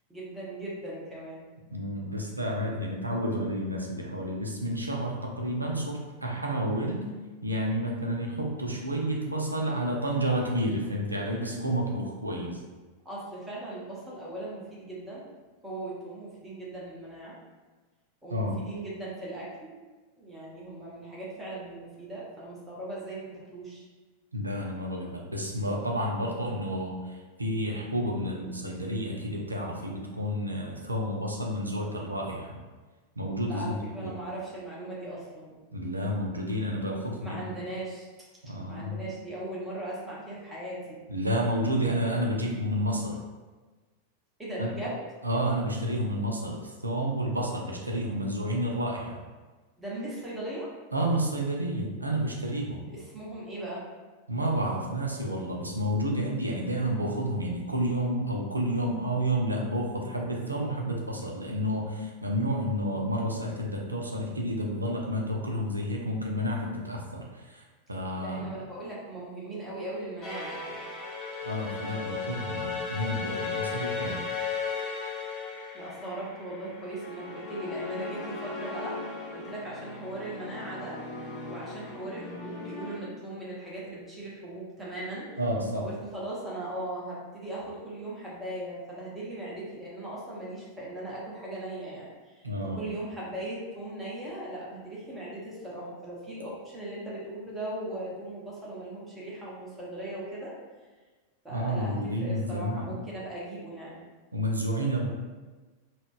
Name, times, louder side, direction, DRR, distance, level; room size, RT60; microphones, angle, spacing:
voice 1, 0.1-1.4 13.0-15.2 15.6-17.3 18.2-19.7 20.2-23.8 33.5-35.6 37.2-38.1 38.7-41.0 44.4-45.0 49.8-50.7 52.9-53.8 68.1-70.8 75.7-79.0 79.3-81.0 81.5-85.3 85.7-100.5 101.4-104.0, right 1 dB, 10° right, -6 dB, 1.0 m, -38 dB
voice 2, 1.7-7.1 7.4-12.6 18.3-18.6 24.3-32.5 33.2-34.2 35.7-37.4 38.4-39.0 41.1-43.1 44.6-44.7 45.2-49.2 50.9-52.8 54.3-67.6 67.9-68.4 71.4-74.2 85.4-85.9 92.4-92.8 101.5-102.9 104.3-105.1, equal, 80° right, -1 dB, 0.5 m, -30 dB
sound 1, 70.2-83.0, left 4 dB, 30° left, 0.7 m, -36 dB
3.7 x 2.2 x 2.2 m, 1.3 s
figure-of-eight pair, 90°, 0 cm